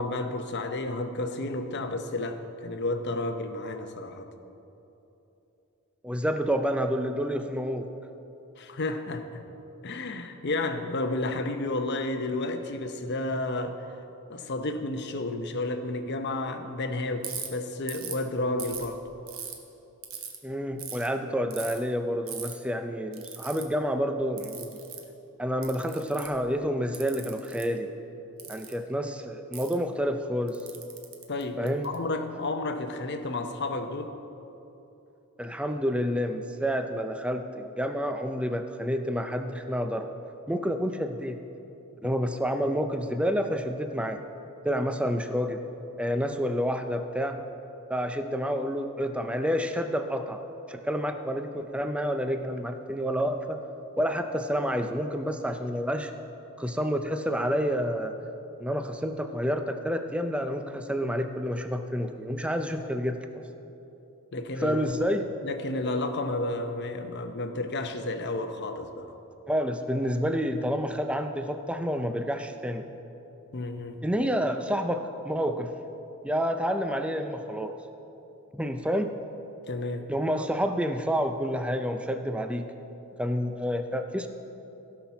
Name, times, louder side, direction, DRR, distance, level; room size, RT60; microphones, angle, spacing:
voice 1, 0.0-4.3 8.6-9.4 9.8-13.9 14.3-19.0 31.3-34.1 42.0-42.2 64.3-64.9 65.4-69.1 73.5-74.0 79.7-80.1, left 2 dB, 50° left, 7 dB, 0.7 m, -31 dB
voice 2, 6.0-7.9 20.4-24.8 25.4-27.9 28.5-30.6 31.6-31.9 35.4-40.1 40.5-41.4 42.0-44.2 44.6-45.6 46.0-47.4 47.9-50.4 50.7-53.6 54.0-56.1 56.6-58.1 58.6-63.4 64.6-65.3 69.5-72.8 74.0-75.7 76.2-77.8 78.5-79.1 80.1-82.7 83.2-84.3, equal, 5° right, 7 dB, 0.5 m, -29 dB
Ratchet pawl, 17.2-17.5 17.9-18.2 18.6-19.5 20.0-20.4 20.8-21.1 21.5-21.8 22.3-22.5 23.1-23.6 24.4-25.0 25.6-26.4 26.9-27.6 28.4-28.7 29.5-29.7 30.5-31.9, right 8 dB, 65° right, 1.2 m, -39 dB
16.5 x 5.9 x 5.7 m, 3.0 s
head